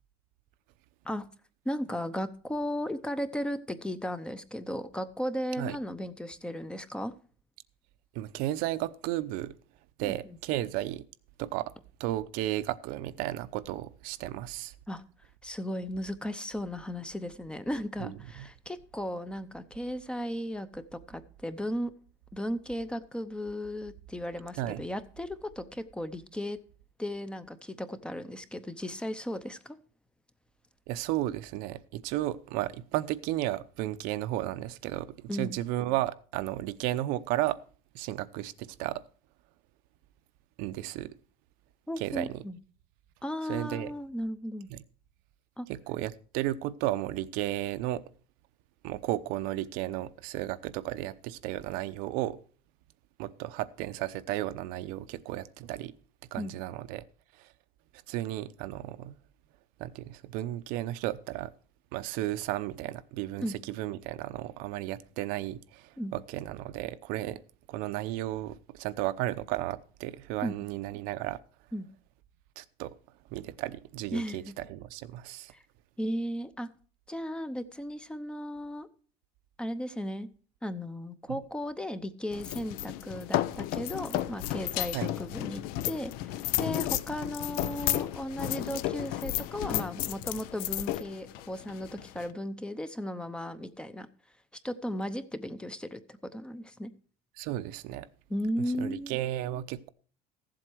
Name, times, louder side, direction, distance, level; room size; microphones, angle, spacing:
voice 1, 1.6-7.1 10.0-10.1 14.9-15.0 15.4-21.9 22.3-26.6 27.0-29.8 35.3-35.5 41.9-42.6 43.2-44.7 45.6-45.7 56.4-56.5 63.4-63.5 66.0-66.1 70.4-70.5 71.7-71.9 74.1-74.5 75.5-75.6 76.0-76.7 77.1-78.9 79.6-80.3 80.6-94.1 94.6-96.9 98.3-99.2, equal, 5° left, 0.7 m, -35 dB
voice 2, 8.1-9.5 10.0-11.0 11.4-11.7 12.0-14.7 18.0-18.5 24.6-24.8 30.9-37.6 37.9-39.0 40.6-41.1 42.0-42.4 43.4-43.9 44.7-44.8 45.7-48.0 48.8-52.4 53.2-55.9 56.3-57.0 57.3-57.5 58.1-59.2 59.8-61.5 61.9-67.4 67.7-71.4 72.6-72.9 73.3-75.5 81.3-81.4 84.9-85.1 97.4-98.1 98.8-99.9, right 15 dB, 70° right, 0.7 m, -34 dB
sound 1, 82.3-92.3, left 14 dB, 70° left, 0.7 m, -33 dB
15.0 x 7.8 x 4.6 m
cardioid pair, 145°, 15 cm